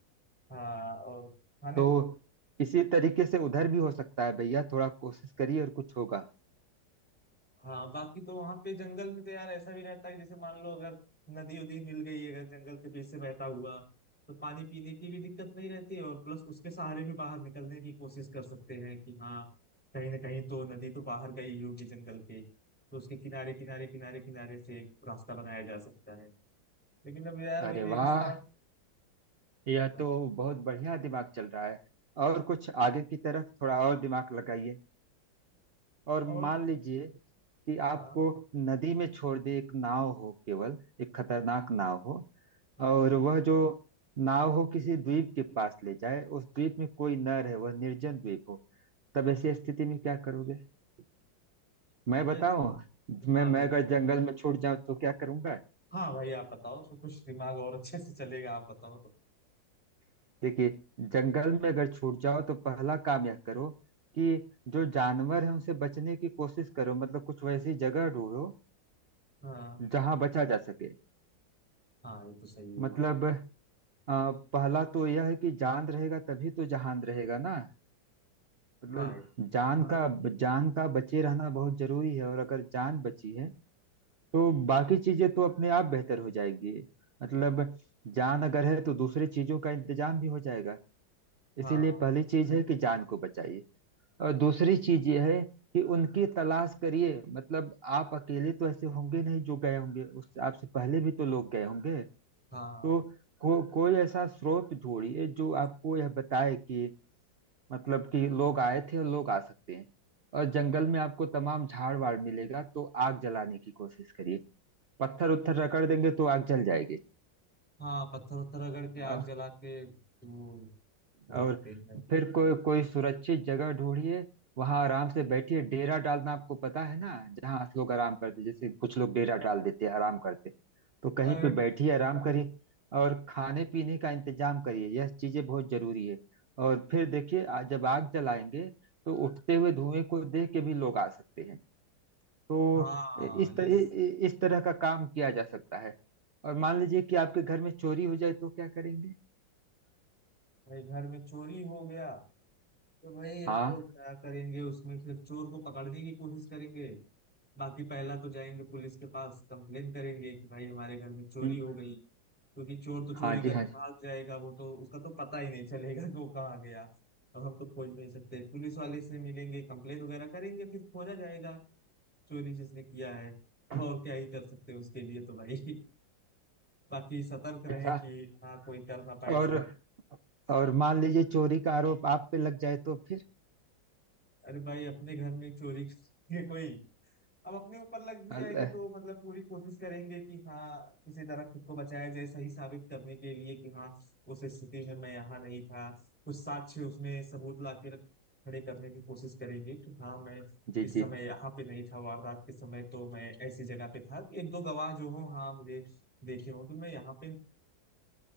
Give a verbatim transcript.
हाँ और खाने। तो इसी तरीके से उधर भी हो सकता है भैया, थोड़ा कोशिश करिए और कुछ होगा। हाँ बाकी तो वहां पे जंगल में तो यार ऐसा भी रहता है, जैसे मान लो अगर नदी उदी मिल गई है, अगर जंगल के बीच से बहता हुआ, तो पानी पीने की भी दिक्कत नहीं रहती है, और प्लस उसके सहारे भी बाहर निकलने की कोशिश कर सकते हैं कि हाँ कहीं ना कहीं तो नदी तो बाहर गई होगी जंगल के, तो उसके किनारे किनारे किनारे किनारे से एक रास्ता बनाया जा सकता है। लेकिन अब यार वही अरे वाह, रेगिस्तान। यह तो बहुत बढ़िया दिमाग चल रहा है। और कुछ आगे की तरफ थोड़ा और दिमाग लगाइए। और और मान लीजिए कि आपको हाँ नदी में छोड़ दे, एक नाव हो, केवल एक खतरनाक नाव हो, और हाँ वह जो नाव हो किसी द्वीप के पास ले जाए, उस द्वीप में कोई न रहे, वह निर्जन द्वीप हो, तब ऐसी स्थिति में क्या करोगे? मैं मैं बताऊं, मैं हाँ मैं अगर जंगल में छूट जाऊं तो क्या करूंगा? हाँ भाई आप बताओ, तो कुछ दिमाग और अच्छे से चलेगा, आप बताओ तो। देखिए, जंगल में अगर छूट जाओ तो पहला काम यह करो कि जो जानवर है उनसे बचने की कोशिश करो, मतलब कुछ वैसी जगह ढूंढो हाँ जहां बचा जा सके। हाँ ये तो सही है। मतलब आ, पहला तो यह है कि जान रहेगा तभी तो जहान रहेगा ना। हाँ मतलब जान का जान का बचे रहना बहुत जरूरी है, और अगर जान बची है तो बाकी चीजें तो अपने आप बेहतर हो जाएगी। मतलब जान अगर है तो दूसरी चीजों का इंतजाम भी हो जाएगा। इसीलिए हाँ पहली चीज है कि जान को बचाइए। और दूसरी चीज ये है कि उनकी तलाश करिए। मतलब आप अकेले तो ऐसे होंगे नहीं जो गए होंगे, उस आपसे पहले भी तो लोग गए होंगे। तो हाँ को, कोई ऐसा स्रोत ढूंढिए जो आपको यह बताए कि मतलब कि लोग आए थे और लोग आ सकते हैं। और जंगल में आपको तमाम झाड़ वाड़ मिलेगा तो आग जलाने की कोशिश करिए। पत्थर उत्थर रगड़ देंगे तो आग जल जाएगी। हाँ पत्थर उत्थर रगड़ के आग जला के तो और बहुत तेज है। फिर कोई कोई सुरक्षित जगह ढूंढिए, वहां आराम से बैठिए। डेरा डालना आपको पता है ना, जहाँ लोग आराम करते, जैसे कुछ लोग डेरा डाल देते हैं आराम करते, तो कहीं पे अरे बैठिए, आराम करिए। और खाने पीने का इंतजाम करिए, यह चीजें बहुत जरूरी है। और फिर देखिए, आ- जब आग जलाएंगे तो उठते हुए धुएं को देख के भी लोग आ सकते हैं। तो इस हाँ तरह इस इस तरह का काम किया जा सकता है। और मान लीजिए कि आपके घर में चोरी हो जाए तो क्या करेंगे? भाई घर में चोरी हो गया तो भाई अब तो हाँ, क्या करेंगे, उसमें फिर चोर को पकड़ने की कोशिश करेंगे। बाकी पहला तो जाएंगे पुलिस के पास, कंप्लेन करेंगे कि भाई हमारे घर में चोरी हो हम्म, गई, क्योंकि चोर तो हाँ चोरी जी, हाँ करके जी। भाग जाएगा, वो तो उसका तो पता ही नहीं चलेगा कि वो कहाँ गया। अब हम तो खोज नहीं सकते, पुलिस वाले से मिलेंगे, कंप्लेन वगैरह करेंगे, फिर खोजा जाएगा चोरी जिसने किया है। और क्या ही कर सकते हैं उसके लिए तो भाई बाकी सतर्क रहे अच्छा। कि हाँ कोई कर ना पाए और चोरी। और मान लीजिए चोरी का आरोप आप पे लग जाए तो फिर? अरे भाई अपने घर में चोरी के कोई, अब अपने ऊपर लग भी जाएगी अल- तो मतलब पूरी कोशिश करेंगे कि हाँ किसी तरह खुद को बचाया जाए, सही साबित करने के लिए कि हाँ उस स्थिति में मैं यहाँ नहीं था। कुछ साक्ष्य उसमें सबूत ला के रख- खड़े करने की कोशिश करेंगे कि हाँ मैं जी इस जी। समय यहाँ पे नहीं था, वारदात के समय तो मैं ऐसी जगह पे था। एक दो गवाह जो हो हाँ मुझे देखे हो कि मैं यहाँ पे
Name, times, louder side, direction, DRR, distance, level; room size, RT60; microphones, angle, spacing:
voice 1, 0.5-1.3 1.6-1.9 7.6-11.0 11.3-13.8 14.3-19.5 19.9-22.4 22.9-26.3 27.0-28.4 29.9-30.1 36.2-36.5 37.9-38.2 42.8-43.0 52.3-52.4 53.2-53.7 55.9-59.0 69.4-69.8 72.0-73.0 78.9-79.2 91.6-92.0 102.5-102.9 117.8-119.9 120.2-120.7 121.3-122.0 131.2-131.6 142.7-143.7 150.7-152.2 153.0-157.0 157.5-162.0 162.6-166.9 167.3-171.6 172.3-173.3 173.7-175.8 176.9-179.6 184.4-185.9 186.3-186.8 187.4-193.9 194.3-196.0 196.3-198.0 198.4-200.5 200.8-205.9 206.2-207.4, right 2 dB, 5° left, 5 dB, 4.8 m, -41 dB
voice 2, 1.8-2.1 2.6-6.3 27.6-28.3 29.7-31.8 32.2-34.8 36.1-37.1 37.7-42.2 42.8-43.8 44.2-48.6 49.1-50.6 52.1-52.8 53.1-55.6 60.4-63.7 64.2-68.5 69.8-70.9 72.8-73.4 74.1-77.7 78.8-83.5 84.3-86.8 87.2-87.7 88.0-90.8 91.6-93.6 94.2-102.1 102.8-103.1 103.4-106.9 107.7-109.8 110.3-114.4 115.0-117.0 119.1-119.2 121.3-121.7 122.1-124.3 124.6-130.4 131.0-132.5 132.9-136.2 136.6-138.7 139.1-141.6 142.5-142.9 143.2-145.9 146.4-149.1 153.5-153.8 161.4-161.7 163.2-163.7 173.7-173.8 177.8-178.0 179.3-179.7 180.5-183.2 188.3-188.7 200.7-201.1, right 6 dB, 65° right, 9 dB, 0.6 m, -30 dB
20.5 x 12.0 x 2.7 m, 0.32 s
omnidirectional pair, 2.1 m